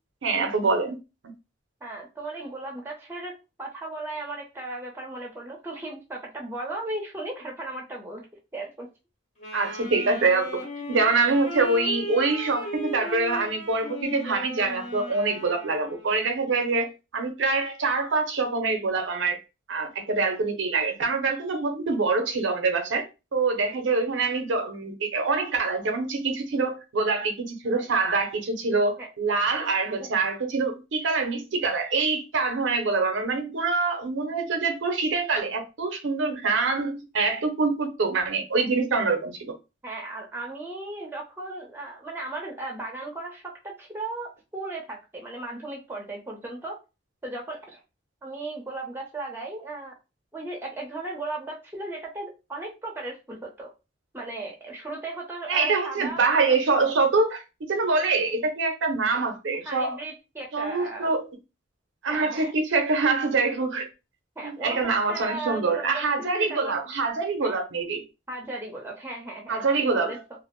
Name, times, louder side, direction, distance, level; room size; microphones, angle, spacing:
voice 1, 0.2-1.0 9.5-10.6 10.9-19.4 19.7-23.0 23.3-39.6 55.5-60.0 60.5-61.3 62.0-63.9 64.4-68.0 69.5-70.2, right 3 dB, 75° right, 0.5 m, -25 dB
voice 2, 1.8-3.3 3.6-8.3 8.5-8.9 29.0-29.1 30.0-30.1 39.8-43.5 43.8-46.7 47.2-47.8 48.2-49.9 50.3-53.7 54.1-56.6 59.6-61.1 62.1-62.5 64.4-66.8 67.4-67.6 68.3-70.2, right 2 dB, 10° right, 0.6 m, -36 dB
Wind instrument woodwind instrument, 9.4-16.3, left 1 dB, 35° left, 0.9 m, -37 dB
2.4 x 2.0 x 2.9 m
head